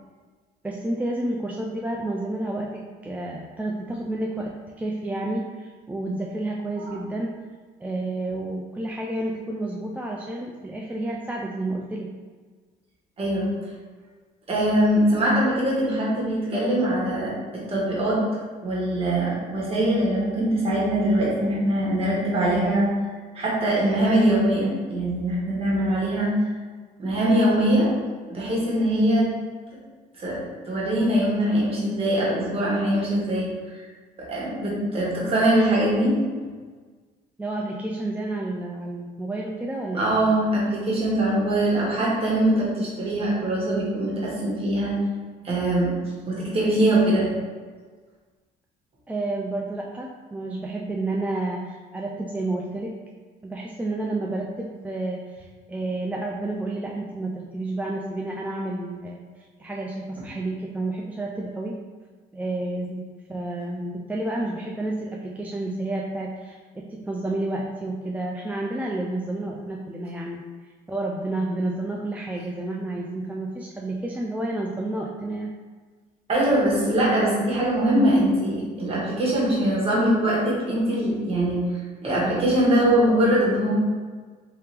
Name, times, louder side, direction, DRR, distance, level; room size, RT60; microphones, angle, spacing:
voice 1, 0.6-7.3 7.8-12.1 37.4-40.2 49.1-52.9 53.4-59.2 59.6-61.7 62.3-63.0 63.3-70.4 70.9-75.5, right 2 dB, 10° right, -2 dB, 0.3 m, -30 dB
voice 2, 13.2-13.5 14.5-18.2 18.6-22.9 23.3-26.3 27.0-27.9 28.3-29.3 30.2-30.4 30.6-33.5 34.2-36.2 39.9-44.9 45.4-45.9 46.3-47.3 76.3-81.6 82.0-83.7, right 1 dB, 35° right, -6 dB, 1.4 m, -22 dB
3.3 x 2.8 x 3.3 m, 1.5 s
cardioid pair, 110°, 17 cm